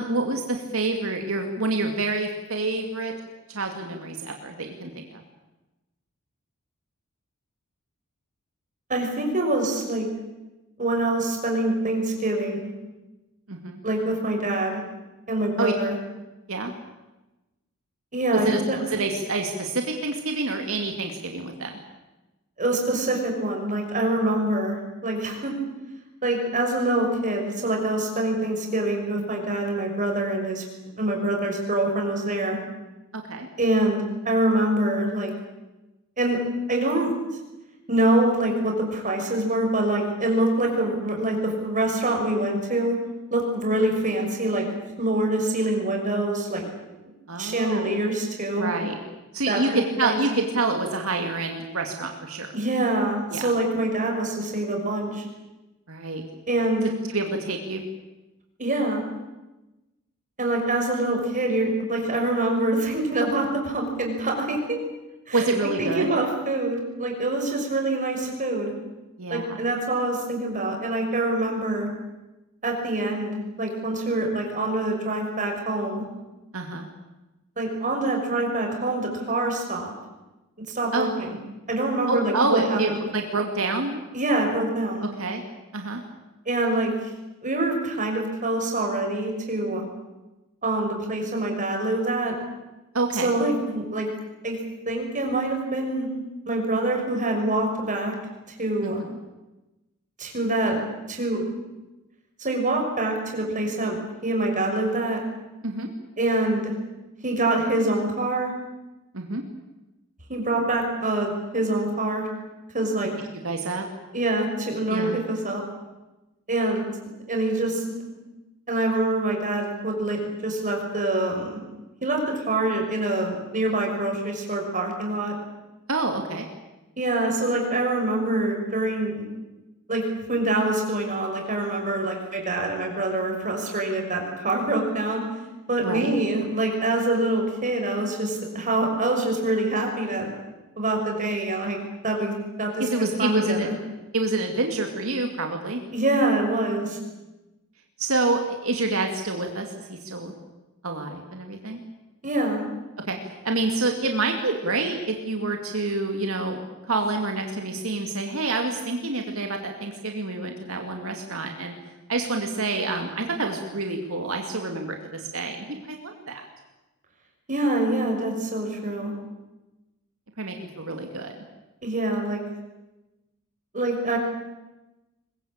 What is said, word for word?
What was the favorite your one of your very favorite childhood memories ever that you can think of? I think it was, like, when I was spending Thanksgiving, Mhm. like, with my dad and my Oh, y brother. yeah? Yeah, Was I it a think that was it a s a specific Thanksgiving or any Thanksgiving with them? it was specific one, like, I remember, like like, as a little kid, so, like, I was spending Thanksgiving with my dad and my brother and his and my brother's girlfriend was there, Okay. and I remember, like and I don't know, like, what the prices were, but, like, it looked like a r like, the restaurant we went to looked really fancy, like, floor-to-ceiling windows, like, Oh, chandeliers too, right. So that you type could of tell you things. could tell it was a higher end restaurant for sure. Yeah, Yeah, so, like, my dad must have saved a bunch, right. To and to be able to take you. yeah, and, like, as a little kid, you're like, I remember thinking about the pumpkin pie, Was it like, really thinking good? about food, like, it was just really nice food, like, Yeah. that's all I was thinking about, and, like, I remember at the end, like, once we were, like, on the drive back home, Uh-huh. like, on that drive back home, the car stopped. It stopped Oh, working. I don't remember, oh, like, oh, what it it, happened. like, broke down? Yeah, it broke down. Okay. Uh-huh. And, like, we were kind of close already to, um, the place where my dad lived at. So, Okay. like like, I think it might have been my brother who had walked back to Mhm. to that to so he walked back to the place that he and my dad lived at, Mhm. and he got his own car. Mhm. He brought back, uh, his own car, cause To like pick you guys up? yeah, to in order to Yeah. pick us up, and and he just and I remember my dad would le just left the, um he left the car in in a nearby grocery store parking lot. Oh, okay. Yeah, so, like, I remember during like, when that was going on, like, I remember, like, my dad and my brother were frustrated that the car broke down, but Right. me, like, as a little kid, I was just how I was just really happy that about the day and, like, that we got to Because it spend was it time was an together. it was an adventure for you, probably. Yeah, it was. So, I is your dad still with us? Is he still alive and everything? Yeah. Okay. I mean, so it might be great if you were to, you know, call him or next time you see him, say, "Hey, I was thinking the other day about that Thanksgiving we went to that one restaurant, and I just wanted to say, um, I thought that was really cool. I still remember it to this day." And he'd probably love that. Yeah, yeah, that's so true. It'd probably make him feel really good. Yeah, like like, I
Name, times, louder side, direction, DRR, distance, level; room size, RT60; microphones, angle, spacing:
voice 1, 0.0-3.1 3.5-5.2 13.5-13.8 15.6-15.7 16.5-16.7 18.3-18.6 18.9-21.7 33.1-33.5 47.3-48.0 48.6-49.0 49.3-52.5 53.3-53.5 55.9-56.2 57.1-57.9 65.3-66.1 69.2-69.6 76.5-76.9 80.9-81.3 82.1-84.0 85.2-85.4 85.7-86.0 92.9-93.3 98.8-99.2 105.6-105.9 109.1-109.4 113.4-113.9 114.9-115.2 125.9-126.5 135.8-136.1 142.8-143.7 144.1-145.8 148.0-150.3 150.8-151.8 153.1-161.7 162.1-166.4 170.4-171.3, right 3 dB, 80° right, 3 dB, 2.5 m, -27 dB
voice 2, 8.9-10.1 10.8-12.7 13.8-14.8 15.3-16.0 18.1-18.8 22.6-25.5 26.2-30.6 31.0-32.6 33.6-35.3 36.2-36.4 36.7-37.1 37.9-43.0 43.3-44.7 45.0-46.7 47.4-48.7 49.5-50.2 52.5-55.3 56.5-56.9 58.6-59.0 60.4-64.6 65.3-68.7 69.3-71.9 72.6-76.0 77.6-79.9 80.7-81.4 81.7-82.9 84.1-85.1 86.5-86.9 87.4-89.8 90.6-92.3 93.2-94.1 94.4-94.6 94.9-96.1 96.5-98.1 98.5-99.0 100.2-100.8 101.1-101.6 102.4-105.2 106.2-106.8 107.2-108.5 110.3-112.3 112.7-113.1 114.1-115.6 116.5-116.8 117.3-118.1 118.7-121.6 122.0-125.4 127.0-129.3 129.9-130.0 130.3-135.2 135.7-140.3 140.8-143.7 145.9-147.0 152.2-152.6 167.5-169.1 171.8-172.4 173.7-174.2, right 1 dB, 40° right, 2 dB, 6.2 m, -25 dB
23.0 x 21.0 x 8.9 m, 1.0 s
head